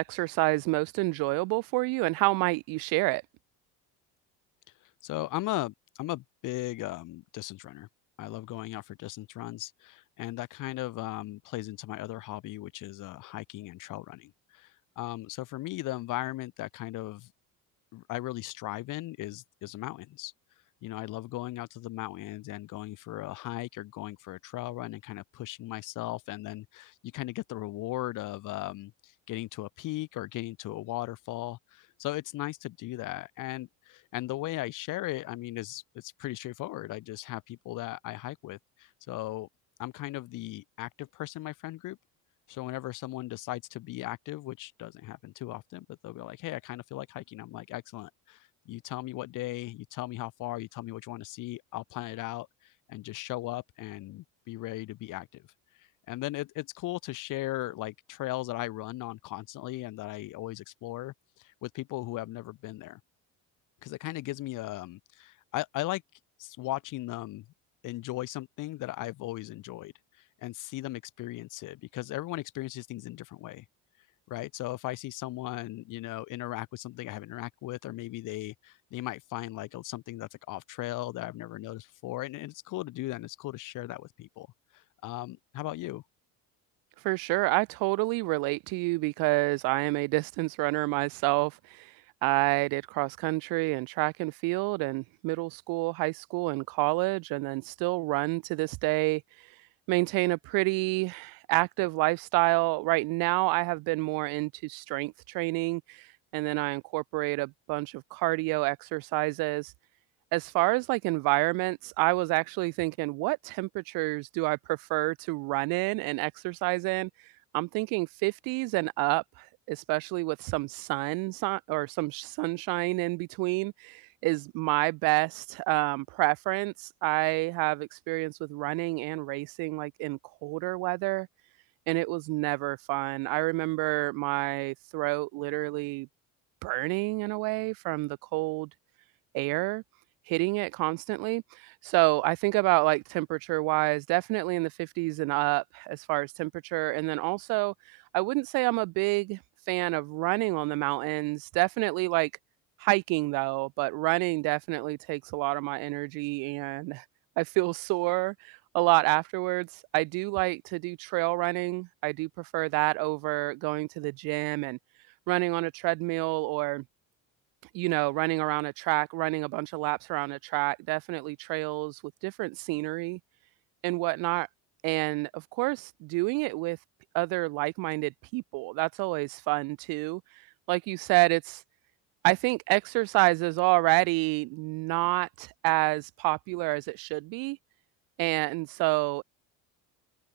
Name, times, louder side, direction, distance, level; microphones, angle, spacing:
voice 1, 0.0-3.2 87.0-109.7 110.3-131.3 131.9-136.1 136.6-138.7 139.3-139.8 140.2-152.3 152.8-157.0 157.4-164.8 165.3-166.8 167.7-173.2 173.8-174.5 174.8-176.8 177.1-181.6 182.2-187.6 188.2-189.2, right 24 dB, 70° right, 1.3 m, -28 dB
voice 2, 5.0-7.9 8.2-17.3 17.9-20.3 20.8-39.5 39.8-42.0 42.5-55.4 55.8-61.1 61.4-63.0 63.8-66.0 66.4-67.4 67.8-69.9 70.4-73.6 74.3-84.5 84.7-86.0, left 17 dB, 60° left, 5.3 m, -37 dB
cardioid pair, 150°, 35 cm